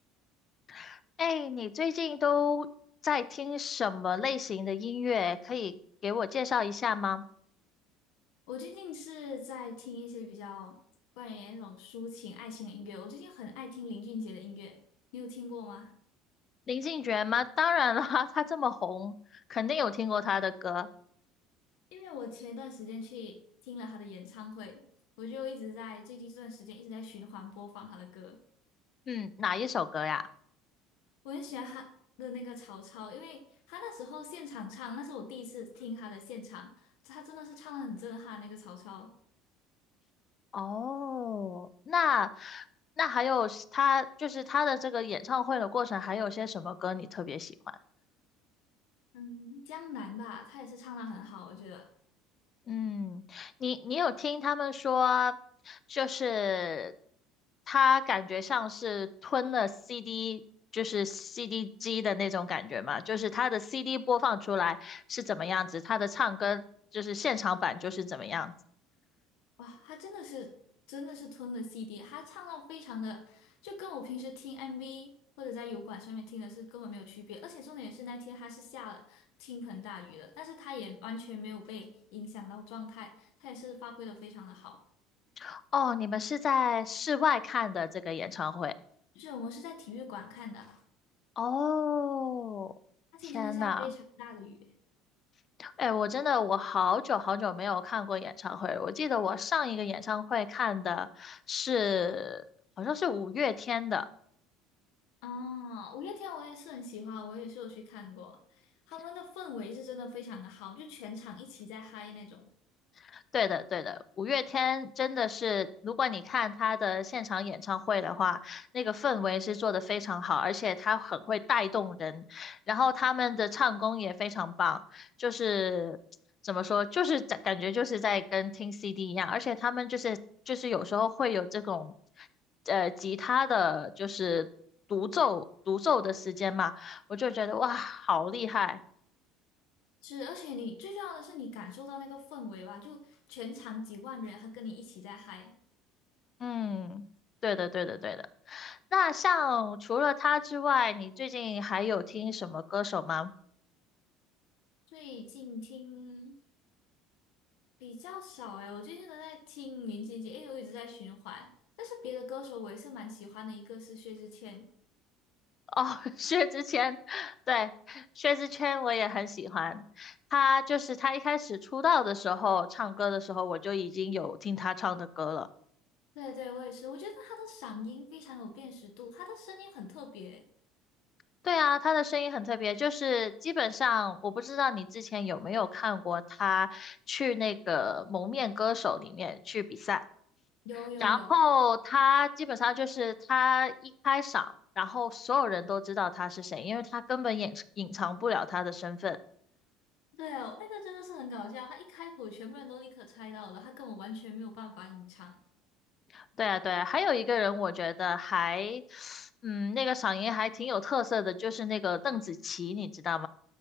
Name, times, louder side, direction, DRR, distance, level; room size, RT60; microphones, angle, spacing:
voice 1, 0.7-2.7 3.0-5.7 6.0-7.2 16.7-19.1 19.5-20.9 29.1-30.2 40.5-42.7 43.0-47.5 52.7-55.4 55.7-56.9 57.7-60.4 60.7-66.6 66.9-68.5 85.4-88.7 91.4-92.7 93.2-93.9 95.6-102.4 102.8-104.1 113.0-126.0 126.4-130.2 130.5-132.3 132.7-134.5 134.9-138.8 146.4-147.0 147.4-153.3 165.8-175.5 181.4-190.0 191.0-199.2 206.1-213.3, left 7 dB, 30° left, 15 dB, 0.5 m, -30 dB
voice 2, 8.5-10.8 11.2-14.8 15.1-15.9 21.9-24.8 25.2-28.4 31.2-31.9 32.2-33.4 33.7-39.1 49.1-51.9 69.6-70.5 70.9-75.1 75.4-84.8 89.1-90.8 93.1-94.7 105.2-112.5 140.0-145.5 154.9-156.3 157.8-161.5 161.8-164.7 176.1-180.4 190.6-191.3 200.1-205.4, left 5 dB, 80° left, 5 dB, 1.2 m, -42 dB
12.0 x 5.8 x 3.5 m, 0.65 s
cardioid pair, 140°, 0 cm